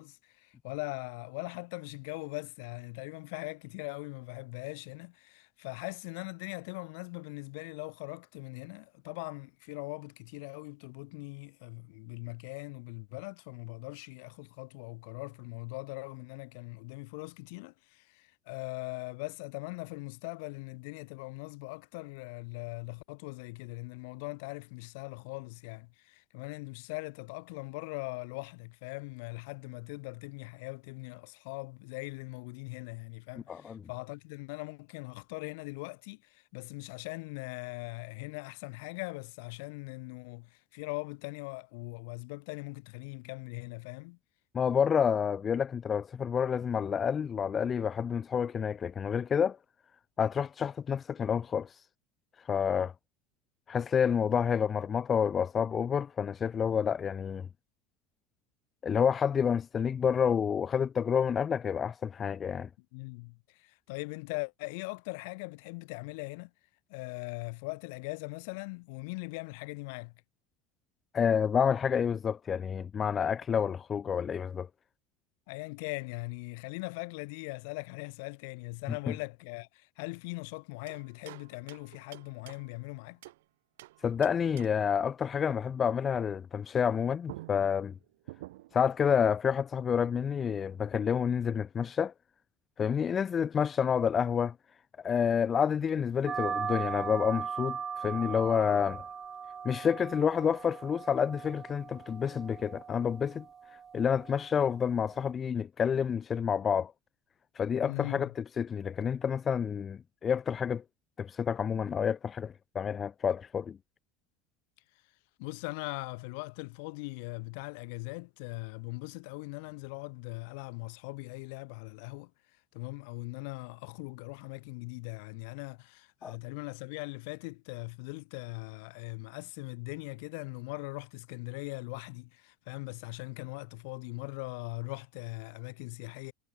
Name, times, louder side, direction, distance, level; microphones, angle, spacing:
voice 1, 0.0-44.2 62.9-66.5 66.9-70.1 75.5-83.2 107.8-108.3 115.4-122.3 122.7-136.3, left 28 dB, 70° left, 5.8 m, -41 dB
voice 2, 33.5-33.8 44.5-49.6 50.2-51.8 52.4-52.9 53.7-57.5 58.8-62.7 71.1-74.7 79.1-79.2 84.0-87.9 88.7-92.1 92.8-94.5 95.0-99.0 99.6-103.4 103.7-106.9 107.6-108.3 108.6-110.8 111.2-113.8 126.2-126.3, left 7 dB, 25° left, 0.3 m, -29 dB
sound 1, 80.9-83.4 83.8-85.0 86.9-87.0 87.3-88.9, right 17 dB, 85° right, 5.8 m, -50 dB
sound 2, 96.3-105.3, right 7 dB, 25° right, 2.1 m, -39 dB
supercardioid pair, 130°, 0 cm